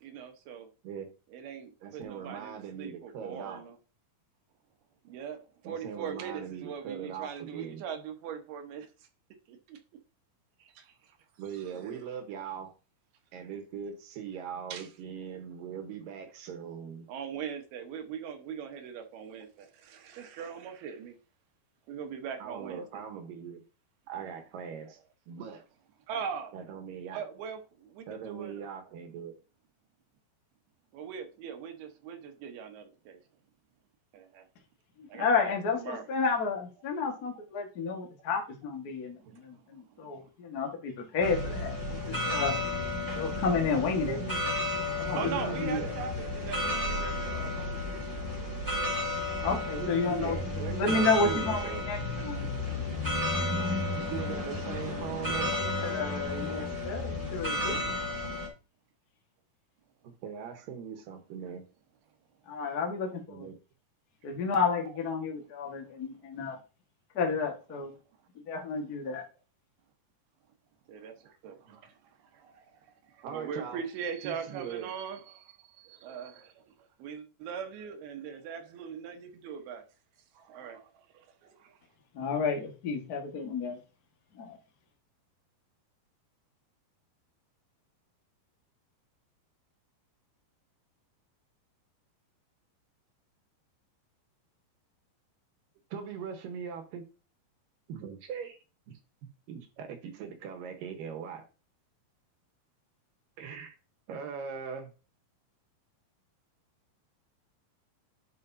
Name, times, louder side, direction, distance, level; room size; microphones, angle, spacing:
voice 1, 0.0-0.7 1.3-3.8 5.0-8.9 9.5-9.8 10.6-11.2 11.6-12.1 14.7-14.9 17.1-21.2 21.9-23.0 26.1-26.6 27.1-28.7 30.9-33.2 34.1-34.5 35.1-36.1 39.2-40.3 41.9-42.4 45.1-48.5 50.2-50.4 64.9-65.0 67.7-67.8 70.9-79.8 80.3-81.8, right 7 dB, 90° right, 3.0 m, -41 dB
voice 2, 1.8-3.6 5.6-7.8 11.4-12.7 13.3-17.1 22.4-23.6 24.1-25.0 25.3-25.6 26.5-27.2 28.1-29.4 39.2-39.4 44.1-44.4 45.3-46.0 49.8-51.8 53.9-55.6 60.0-61.6 63.3-63.5 71.7-71.9 73.2-73.8 74.2-74.9 95.9-97.0 97.9-98.6 99.5-101.5 103.4-103.8 104.1-104.9, right 7 dB, 70° right, 2.6 m, -40 dB
voice 3, 35.0-42.5 43.1-44.2 45.0-45.8 49.4-50.4 50.7-52.5 55.8-57.8 62.5-63.5 64.2-66.6 67.1-67.9 68.3-69.2 82.1-83.8 84.3-84.6, left 4 dB, 75° left, 0.8 m, -31 dB
sound 1, 41.2-58.5, left 2 dB, 25° right, 0.4 m, -32 dB
11.0 x 5.1 x 2.6 m
omnidirectional pair, 4.3 m